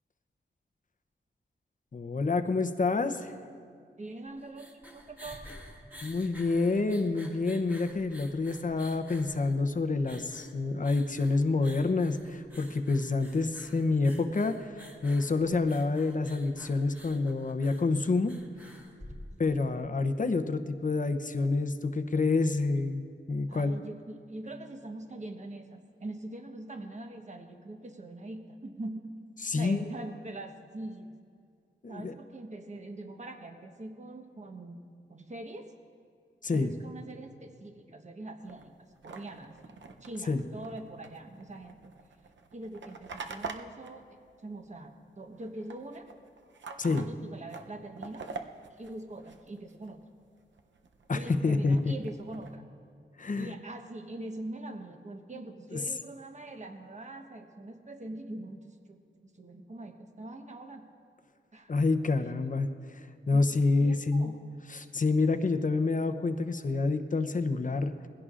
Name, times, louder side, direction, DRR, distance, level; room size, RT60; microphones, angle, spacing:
voice 1, 1.9-3.3 6.0-14.7 15.0-18.3 19.4-23.0 23.3-23.8 29.4-29.8 31.8-32.1 36.4-36.7 40.3-40.4 46.8-47.0 51.1-51.8 53.2-53.5 61.7-62.7 63.3-64.3 64.7-67.9, left 3 dB, 40° left, 8 dB, 0.7 m, -28 dB
voice 2, 4.0-5.5 6.0-6.1 19.4-19.6 23.5-29.1 29.5-31.1 31.9-34.8 35.1-35.7 36.5-39.7 40.0-41.9 42.5-44.1 44.4-46.1 46.8-48.3 48.7-50.0 51.1-52.6 53.3-60.8 61.5-61.7 63.3-64.3, right 2 dB, 35° right, 5 dB, 1.1 m, -43 dB
sound 1, 4.3-19.7, equal, 10° right, 1.8 m, -51 dB
sound 2, 38.4-45.0 45.3-49.9 50.3-52.6, right 4 dB, 70° right, 0.7 m, -46 dB
21.0 x 16.0 x 2.5 m, 2.3 s
wide cardioid pair, 90°, 20 cm